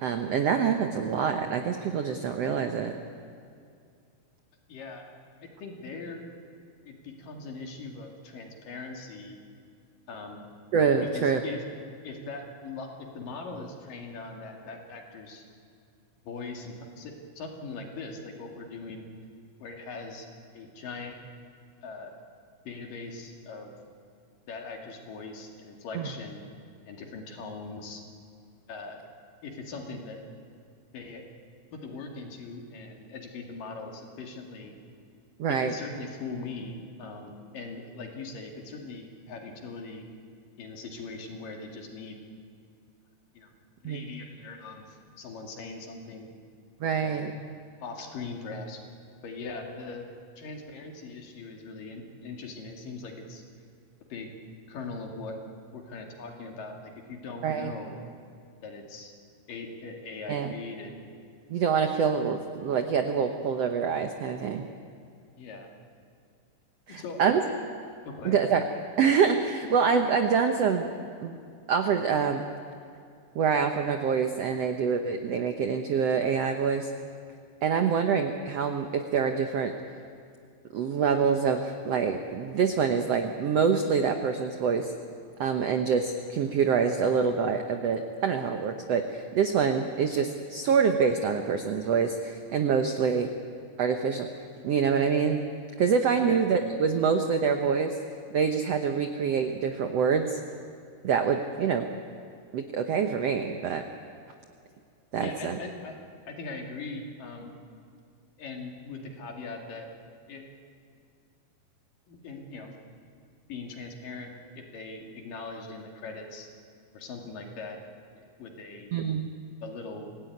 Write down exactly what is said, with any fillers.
Um, and that happens a lot. I guess people just don't realize it. Yeah, I think there it becomes an issue of transparency, um, True, because true. if if that mo- if the model is trained on that that actor's voice and some- si- something like this, like what we're doing, where it has a giant uh, database of that actor's voice and Mm. inflection and different tones, uh, if it's something that they put the work into and educate the model sufficiently, it could Right. certainly fool me. Um, and like you say, it could certainly have utility in a situation where they just need, you know, Mm. maybe a pair of someone saying something Right. off screen, perhaps. But yeah, the transparency issue is really in- interesting. It seems like it's a big kernel of what we're kind of talking about. Like if you don't Right. know that it's A- AI Yeah. created, You don't wanna feel like you had the wool pulled over your eyes kinda thing. yeah. So, I was okay. G sorry. Well, I've I've done some offered, um where I offered my voice and they do it they make it into a AI voice, and I'm wondering how m if there are different levels of like this one is, like, mostly that person's voice, um, and just computerized a little bit of it. I don't know how it works, but this one is just sort of based on the person's voice and mostly artificial. You know what I mean? 'Cause if I knew Yeah. that it was mostly their voice, they just had to recreate different words, that would, you know, be okay for me, but Yeah, that's, I uh I I I think I agree, um, and with the caveat that if in, you know, being transparent, if they acknowledged in the credits or something like that with a Mhm. a little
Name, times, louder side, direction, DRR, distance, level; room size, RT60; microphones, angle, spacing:
voice 1, 0.0-3.0 10.7-11.4 25.9-26.1 35.4-35.7 43.8-44.0 46.8-47.3 57.4-57.7 60.3-60.5 61.5-64.7 66.9-67.4 68.2-68.7 69.0-70.9 71.2-71.4 71.7-72.4 73.3-76.9 77.6-79.7 80.7-84.9 85.4-93.3 93.8-94.3 94.6-95.4 95.8-98.0 98.3-100.4 101.0-101.9 102.5-103.8 105.1-105.6 118.9-119.3, right 6 dB, 75° right, 6 dB, 1.4 m, -26 dB
voice 2, 4.7-5.1 5.6-6.2 6.9-9.4 10.1-10.4 11.1-11.6 12.0-15.4 16.2-19.0 19.6-20.3 20.5-21.1 21.8-22.2 22.7-23.7 24.5-26.4 26.9-28.0 28.7-29.0 29.4-30.2 30.9-31.2 31.7-34.7 35.5-40.1 40.6-42.2 43.3-43.5 43.8-46.3 47.0-47.3 47.8-48.8 49.2-50.1 50.4-53.4 54.1-54.3 54.7-55.4 55.7-58.0 58.6-59.1 59.5-61.0 65.4-65.7 66.9-67.3 68.0-68.4 96.1-96.4 105.2-106.0 106.3-107.5 108.4-109.9 110.3-110.4 112.1-112.7 113.5-116.5 116.9-117.8 118.2-118.9 119.6-120.0, left 3 dB, 65° left, 2 dB, 3.9 m, -40 dB
26.0 x 17.5 x 9.4 m, 2.3 s
omnidirectional pair, 4.4 m